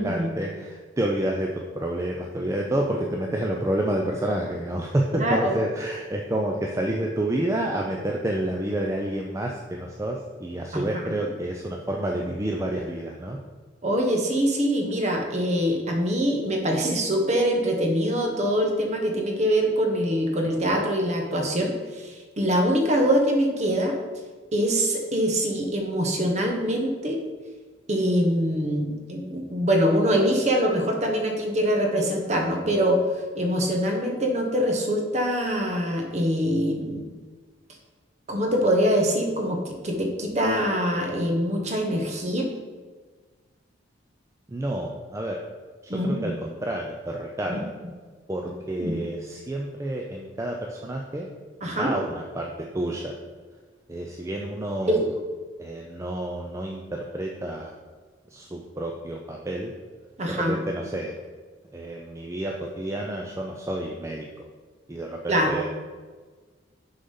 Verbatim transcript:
Realmente te olvidas de tus problemas, te olvidas de todo porque te metes en los problemas del personaje, ¿no? Claro. Entonces es como que salís de tu vida a meterte en la vida de alguien más que no sos y a su vez Ajá. creo que es una forma de vivir varias vidas, ¿no? Oye, sí, sí, mira, eh, a mí me parece súper entretenido todo el tema que tiene que ver con el, con el teatro y la actuación. La única duda que me queda es eh, si emocionalmente, em, em, bueno, uno elige a lo mejor también a quien quiere representarnos, pero emocionalmente no te resulta, eh, ¿cómo te podría decir? Como que, que te quita eh, mucha energía. No, a ver, yo creo que al Mm, contrario, te mm, recarga, mm. porque siempre en cada personaje va Ajá. una parte tuya. Eh, si bien Sí. uno eh, no, no interpreta su propio papel, de repente, Ajá. no sé, en mi vida cotidiana yo no soy médico y de Claro. repente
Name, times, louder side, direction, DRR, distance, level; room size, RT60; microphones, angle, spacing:
voice 1, 0.0-13.4 44.5-45.4 45.8-47.7 48.3-51.3 51.8-53.1 53.9-55.0 55.6-57.7 58.3-59.7 60.3-61.1 61.7-64.3 64.9-65.7, right 1 dB, 15° right, 0 dB, 0.4 m, -29 dB
voice 2, 5.2-5.5 10.7-10.8 13.8-24.0 24.5-27.2 27.9-33.0 33.3-37.1 38.3-42.5 45.9-46.3 47.5-47.6 48.8-49.0 51.6-51.9 54.9-55.1 60.2-60.6 65.3-65.5, equal, 35° right, 2 dB, 0.9 m, -24 dB
6.7 x 4.0 x 5.4 m, 1.4 s
head